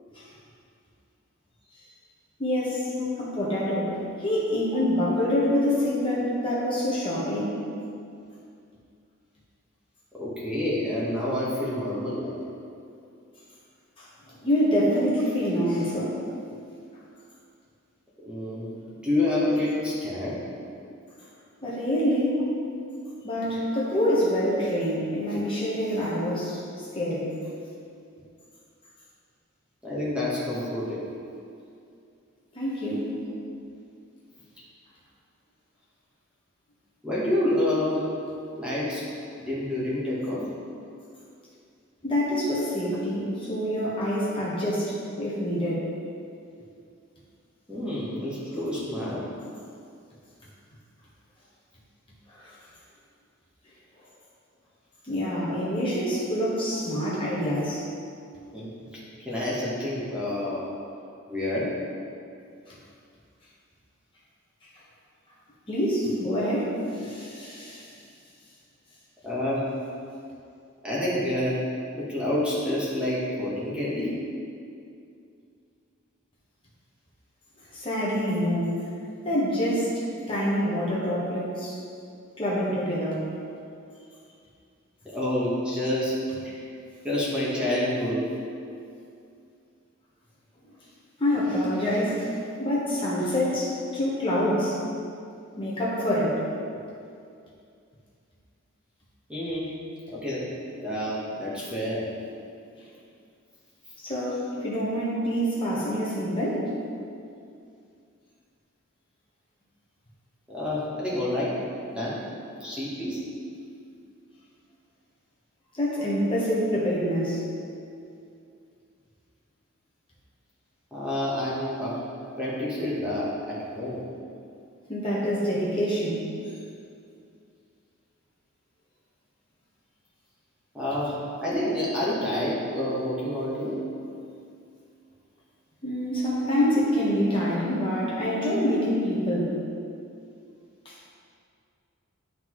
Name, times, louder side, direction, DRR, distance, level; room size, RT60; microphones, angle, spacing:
voice 1, 2.4-2.9 3.2-7.6 14.0-14.1 14.4-16.2 21.6-22.4 23.2-26.6 26.9-27.3 32.5-33.1 42.0-45.9 52.3-52.5 55.1-57.8 62.7-62.8 65.7-67.9 77.7-78.7 79.2-79.9 80.3-81.7 82.4-83.3 91.2-92.3 92.6-94.8 95.6-96.4 104.0-106.7 115.7-117.4 124.9-126.3 135.8-139.6 140.8-140.9, equal, 25° left, -7 dB, 1.2 m, -26 dB
voice 2, 10.2-12.3 18.2-18.7 19.0-20.4 29.8-31.1 37.0-38.0 38.5-39.0 39.4-40.4 47.7-49.3 58.5-60.7 61.3-61.8 69.2-69.7 70.8-71.6 71.9-74.1 85.1-86.6 87.0-88.2 99.3-99.7 100.1-100.5 100.8-102.1 110.5-111.6 111.9-112.2 112.6-113.2 120.9-122.0 122.4-124.0 130.7-133.8, left 1 dB, 5° right, -8 dB, 1.2 m, -28 dB
11.5 x 3.9 x 3.1 m, 2.4 s
head